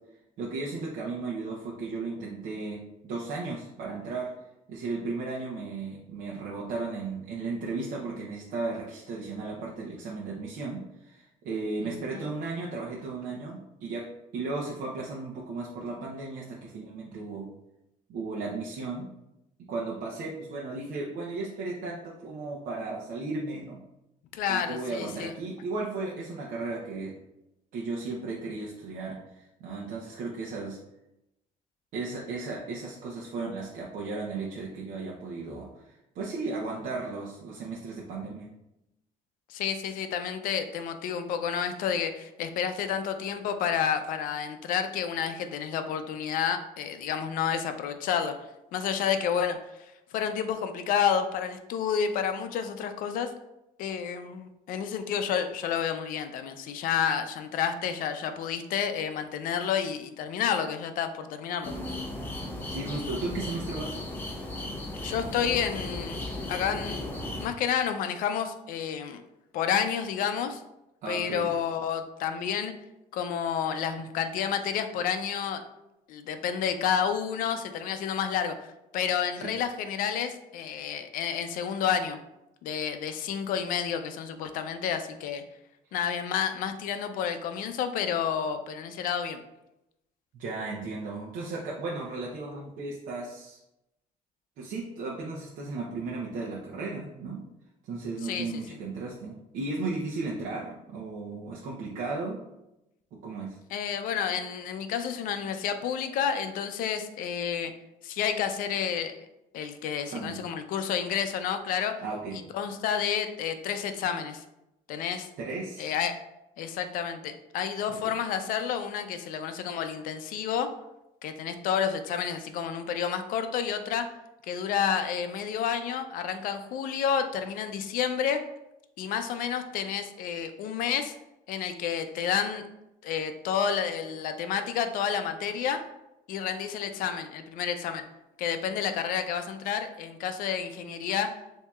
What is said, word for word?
Lo que yo siento que a mí me ayudó fue que yo lo intenté dos años para entrar. Es decir, el primer año me, me rebotaron en, en la entrevista porque necesitaba el requisito adicional aparte del examen de admisión. Eh, me esperé todo un año, trabajé todo un año y ya, y luego se fue aplazando un poco más por la pandemia hasta que finalmente hubo, hubo la admisión. Y cuando pasé, pues bueno, dije, bueno, ya esperé tanto como para salirme, ¿no? ¿Y qué Claro, voy a sí, pasar sí. aquí? Igual fue, es una carrera que, que yo siempre he querido estudiar, ¿no? Entonces creo que esas, esa, esa- esas cosas fueron las que apoyaron el hecho de que yo haya podido, pues sí, aguantar los, los semestres de pandemia. Sí, sí, sí, también te, te motiva un poco, ¿no? Esto de que esperaste tanto tiempo para, para entrar que una vez que tenés la oportunidad, eh, digamos, no desaprovecharlo. Más allá de que, bueno, fueron tiempos complicados para el estudio y para muchas otras cosas, eh, en ese sentido yo, yo lo veo muy bien también. Si ya, ya entraste, ya, ya pudiste eh, mantenerlo y, y terminarlo, que ya estás por terminarlo. Sí, justo. ¿Tú qué semestre vas? Yo estoy en, acá en- más que nada nos manejamos eh, por años, digamos, Ah, ok. pero también como la cantidad de materias por año depende de cada uno, se termina siendo más largo. Pero en reglas Sí. generales, eh, en, en segundo año, de, de cinco y medio que son supuestamente, así que nada, bien, más, más tirando por el comienzo, pero, pero en ese lado bien. Ya entiendo. Entonces acá, bueno, relativamente estás, pues sí, tú apenas estás en la primera mitad de la carrera, ¿no? Entonces no Sí, tiene sí, mucho que sí. entraste. ¿Y es muy difícil entrar? ¿O es complicado? ¿O cómo es? Eh, bueno, en, en mi caso es una universidad pública, entonces eh, sí hay que hacer eh, el que se conoce como Examen. el curso de ingreso, ¿no? Claro, Ah, ok. y consta de eh, tres exámenes. Tenés, eh, ¿Tres? hay- exactamente, hay dos Ok. formas de hacerlo, una que se le conoce como el intensivo, que tenés todos los exámenes así como en un periodo más corto, y otra que dura eh, medio año, arranca en julio, termina en diciembre, y más o menos tenés eh, un mes en el que te dan eh, toda la, la temática, toda la materia y rendís el examen, el primer examen, que depende de la carrera que vas a entrar. En caso de ingeniería,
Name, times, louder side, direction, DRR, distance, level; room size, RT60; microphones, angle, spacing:
voice 1, 0.4-4.3 4.7-17.5 18.1-19.1 19.7-23.8 24.5-27.1 27.7-30.8 31.9-38.5 62.7-64.0 71.0-71.5 79.3-79.5 90.3-93.6 94.6-97.4 97.9-102.4 103.2-103.6 110.0-110.4 112.0-112.4 115.4-115.9 118.0-118.1, right 3 dB, 65° right, -4 dB, 0.8 m, -35 dB
voice 2, 11.8-12.3 24.3-25.3 39.5-48.4 48.7-49.6 50.1-53.3 53.8-61.7 65.0-66.2 66.5-67.1 67.4-69.2 69.5-70.6 71.1-72.7 73.1-75.6 76.1-78.5 78.9-82.2 82.6-85.4 85.9-89.4 98.2-98.5 103.7-107.7 108.0-109.3 109.5-111.9 112.3-114.4 114.9-115.3 115.8-116.1 116.6-120.7 121.2-124.1 124.5-128.4 129.0-131.1 131.5-132.7 133.0-135.8 136.3-138.0 138.4-141.3, left 8 dB, 70° left, 8 dB, 0.5 m, -30 dB
sound 1, 61.6-67.5, left 1 dB, 15° left, 0.7 m, -36 dB
7.1 x 2.8 x 2.4 m, 0.88 s
cardioid pair, 155°, 15 cm